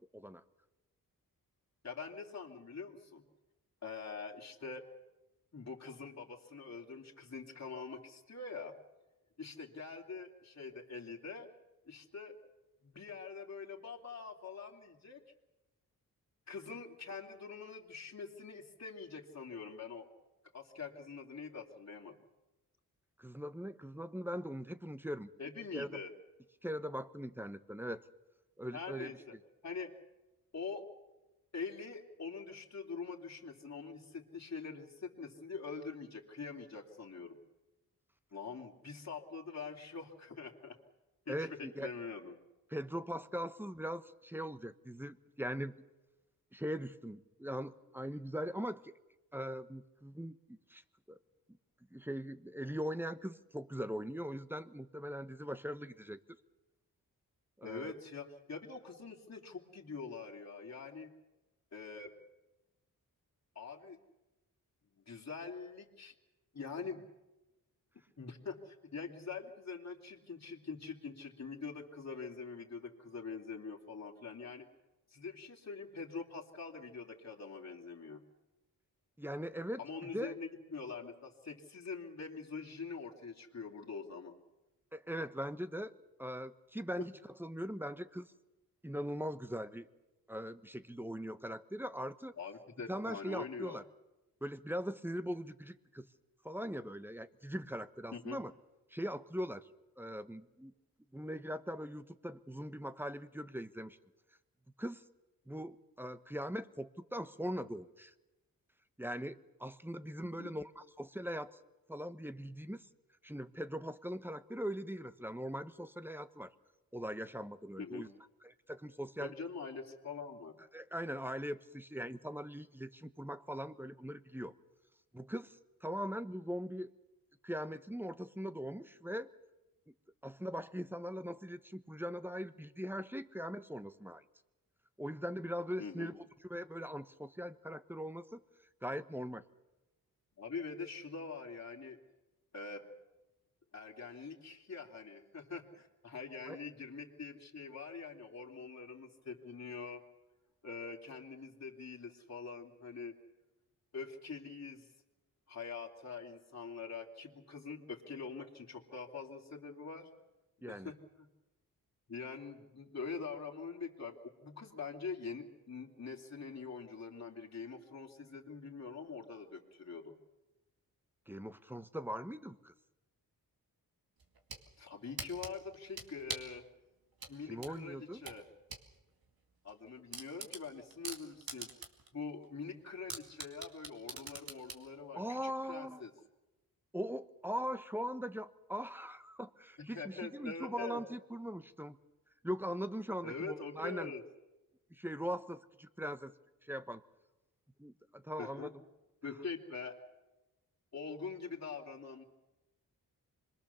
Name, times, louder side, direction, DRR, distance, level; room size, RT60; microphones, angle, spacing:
voice 1, 1.8-3.2 3.8-4.8 5.5-8.7 9.4-11.5 11.9-12.4 12.8-15.2 16.5-20.1 20.5-22.1 25.4-26.1 28.7-29.1 29.6-29.9 30.5-30.8 31.5-37.4 38.3-40.8 41.3-42.4 57.6-61.1 61.7-62.1 63.5-64.0 65.0-66.1 66.5-67.0 68.2-74.7 75.1-78.2 79.8-84.3 87.0-87.1 92.4-93.8 98.1-98.4 110.2-110.5 117.8-118.1 119.2-120.5 135.8-136.1 140.4-142.0 142.5-142.9 143.7-150.0 150.6-153.1 153.9-154.9 155.5-160.1 160.7-161.3 162.1-170.1 174.8-176.6 177.3-178.4 179.6-181.7 182.1-186.1 189.9-191.0 193.2-194.2 198.4-198.7 199.2-200.0 200.9-202.2, left 5 dB, 45° left, 0 dB, 2.8 m, -44 dB
voice 2, 23.2-25.3 25.7-25.9 26.6-28.1 28.6-29.2 41.3-41.9 42.7-45.7 46.5-48.9 49.3-50.8 51.1-51.2 51.9-56.2 57.6-57.9 79.2-79.8 80.1-80.4 84.9-85.9 86.2-87.1 87.4-88.3 88.8-89.9 90.3-92.3 92.9-93.8 94.4-96.1 96.4-98.5 98.9-99.7 100.0-100.7 101.1-104.0 104.8-105.0 105.5-108.1 109.0-111.6 111.9-112.9 113.2-116.5 116.9-118.1 118.4-119.4 120.7-124.5 125.1-126.9 127.4-129.3 130.2-134.2 135.0-136.1 136.5-138.4 138.8-139.4 146.5-146.6 160.6-160.9 171.3-172.7 177.5-178.2 185.1-186.0 186.9-192.0 192.4-194.1 194.9-196.3 196.6-197.0 197.8-198.7, equal, 5° right, 12 dB, 1.1 m, -41 dB
sound 1, 174.2-174.6 175.2-176.6 177.2-178.9 179.2-179.3 179.7-179.8 180.1-182.1 182.4-182.5 183.1-184.8, right 4 dB, 75° right, 2.3 m, -43 dB
26.0 x 22.0 x 7.0 m, 1.0 s
cardioid pair, 70°, 37 cm